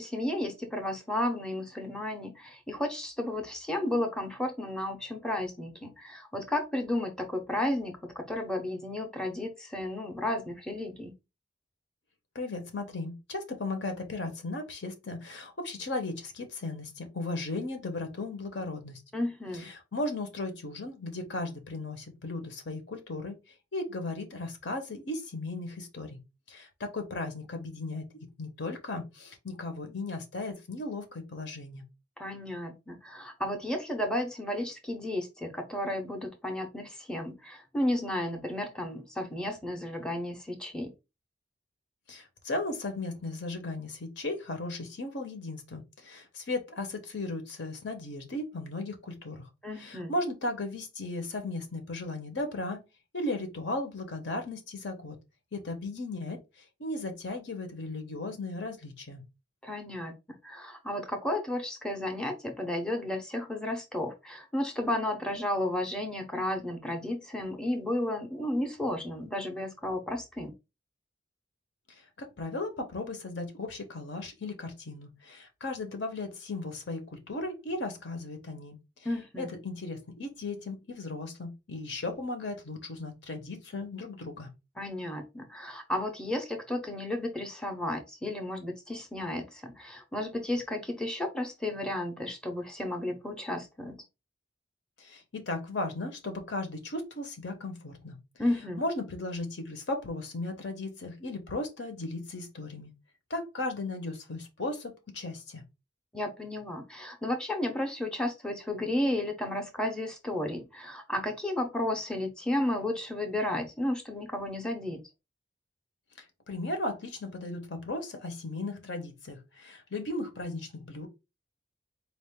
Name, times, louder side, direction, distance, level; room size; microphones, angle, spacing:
voice 1, 0.0-11.1 19.1-19.7 32.2-40.9 49.6-50.1 59.6-60.1 60.4-70.5 79.0-79.5 84.8-94.0 98.4-98.8 106.1-115.0, left 1 dB, 5° left, 0.7 m, -33 dB
voice 2, 12.3-19.0 19.9-23.4 23.7-26.2 26.5-28.0 28.4-31.9 42.1-49.5 49.8-52.8 53.1-55.2 55.5-56.4 56.8-59.2 72.2-78.8 79.4-84.5 95.0-98.2 98.8-102.9 103.3-105.6 116.5-121.1, left 2 dB, 70° left, 1.0 m, -36 dB
4.3 x 2.5 x 3.5 m
head